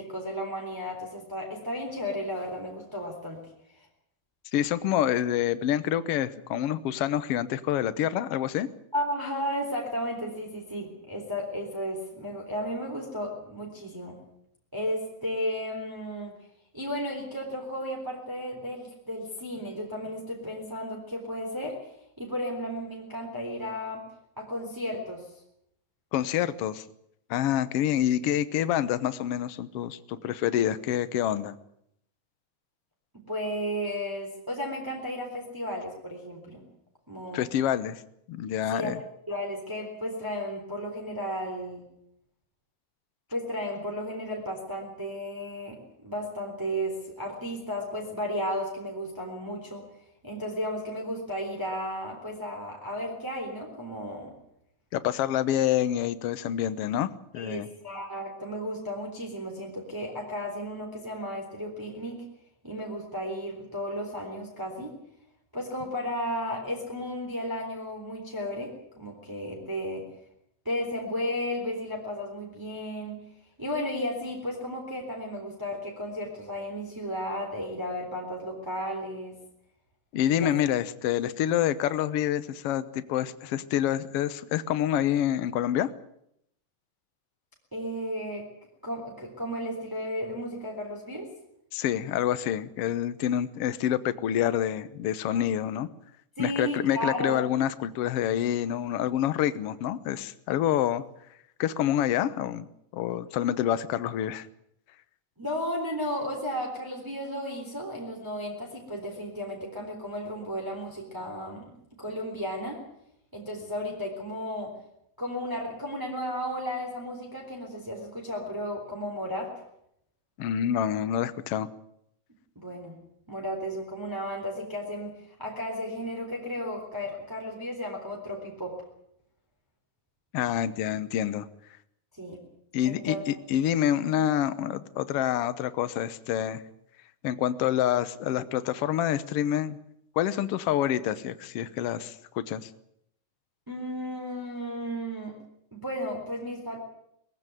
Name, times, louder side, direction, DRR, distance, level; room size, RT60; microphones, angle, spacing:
voice 1, 0.0-3.4 3.7-3.9 8.9-14.2 14.7-16.3 16.7-21.8 22.2-24.0 24.4-25.3 33.3-36.6 37.1-37.4 38.7-38.9 39.3-41.9 43.3-49.8 50.2-54.3 57.3-62.2 62.6-65.0 65.5-70.1 70.7-73.2 73.6-79.4 80.4-80.5 87.7-88.5 88.8-91.3 96.4-97.4 105.4-111.7 112.0-112.8 113.3-114.7 115.2-119.6 122.6-122.9 123.3-128.8 132.2-132.4 132.8-133.2 143.7-145.3 145.7-146.8, equal, 5° right, 0 dB, 3.5 m, -34 dB
voice 2, 4.5-8.7 26.1-26.8 27.3-31.6 37.3-38.0 38.3-39.0 54.9-57.1 57.3-57.7 80.1-85.9 91.7-95.9 96.4-101.0 101.6-104.5 120.4-121.7 130.3-131.5 132.7-136.6 137.2-139.8 140.2-142.7, left 11 dB, 65° left, 13 dB, 1.8 m, -27 dB
21.5 x 16.0 x 9.2 m, 0.76 s
omnidirectional pair, 3.4 m